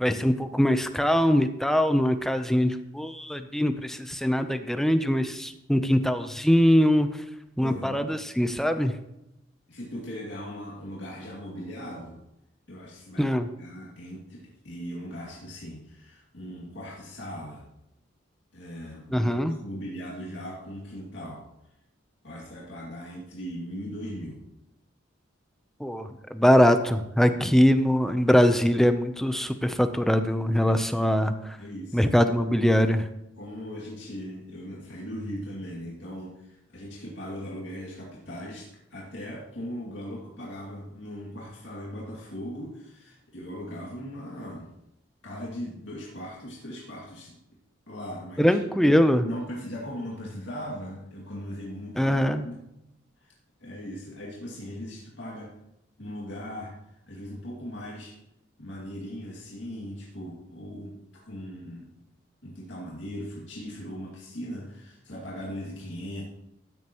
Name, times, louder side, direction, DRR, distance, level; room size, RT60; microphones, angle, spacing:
voice 1, 0.0-7.1 7.6-8.9 13.2-13.5 19.1-19.6 25.8-31.3 31.9-33.1 48.4-49.3 52.0-52.4, equal, ahead, 8 dB, 0.6 m, -22 dB
voice 2, 7.6-8.2 9.7-12.2 12.7-17.6 18.5-21.5 22.2-24.4 27.3-27.6 30.4-31.1 31.6-32.1 33.4-44.7 45.2-47.4 47.9-48.6 49.2-52.6 53.2-53.3 53.6-55.6 56.0-56.8 57.1-58.2 58.6-61.9 62.4-66.2, equal, 65° left, -5 dB, 2.4 m, -39 dB
14.0 x 9.5 x 3.0 m, 0.85 s
head